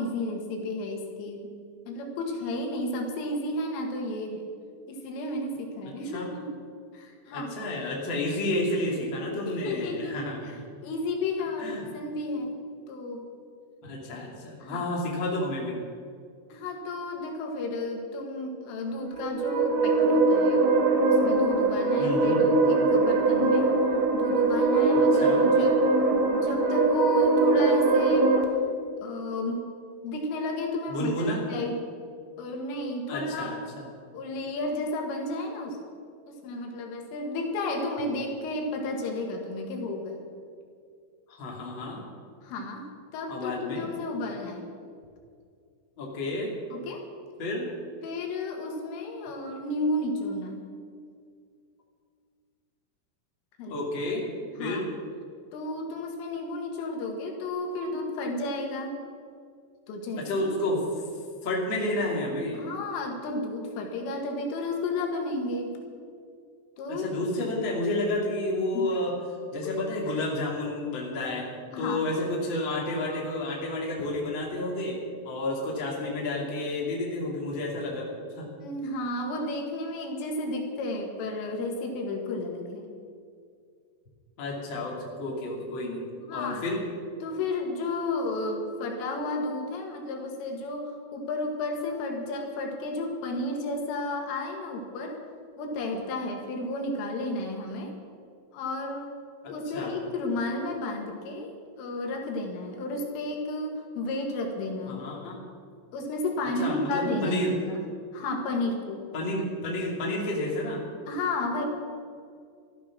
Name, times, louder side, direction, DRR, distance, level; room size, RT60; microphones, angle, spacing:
voice 1, 0.0-1.5 1.9-4.4 4.9-6.5 6.9-7.5 9.5-10.6 10.8-12.6 12.9-13.3 14.6-14.8 16.5-20.7 21.1-23.7 24.1-25.8 26.3-28.4 29.0-29.7 30.0-31.8 32.4-33.6 34.1-35.8 36.3-40.2 42.4-44.7 46.7-47.1 48.0-50.6 53.6-53.9 54.6-54.9 55.5-59.0 59.9-60.7 62.5-65.8 66.8-67.1 68.7-69.0 70.1-70.2 71.7-72.0 78.6-82.9 86.2-86.6 87.2-95.2 95.6-97.9 98.5-99.1 99.5-105.1 105.9-107.8 108.1-109.1 111.1-111.7, left 2 dB, 80° left, 1 dB, 4.4 m, -32 dB
voice 2, 7.3-10.4 11.6-11.9 13.8-15.8 22.0-22.4 24.9-25.5 30.9-31.4 33.1-33.9 41.3-42.0 43.3-43.9 46.0-46.5 47.4-47.7 53.7-54.2 54.6-54.8 60.2-60.8 61.4-62.6 67.0-69.1 69.5-71.4 71.8-75.0 75.2-78.1 78.4-78.5 84.4-86.0 86.3-86.8 99.7-99.9 104.9-105.4 106.6-107.6 109.1-110.8, left 1 dB, 30° left, -3 dB, 2.5 m, -30 dB
sound 1, 19.0-28.4, right 3 dB, 65° right, 2.9 m, -22 dB
14.5 x 13.0 x 6.1 m, 2.2 s
omnidirectional pair, 5.6 m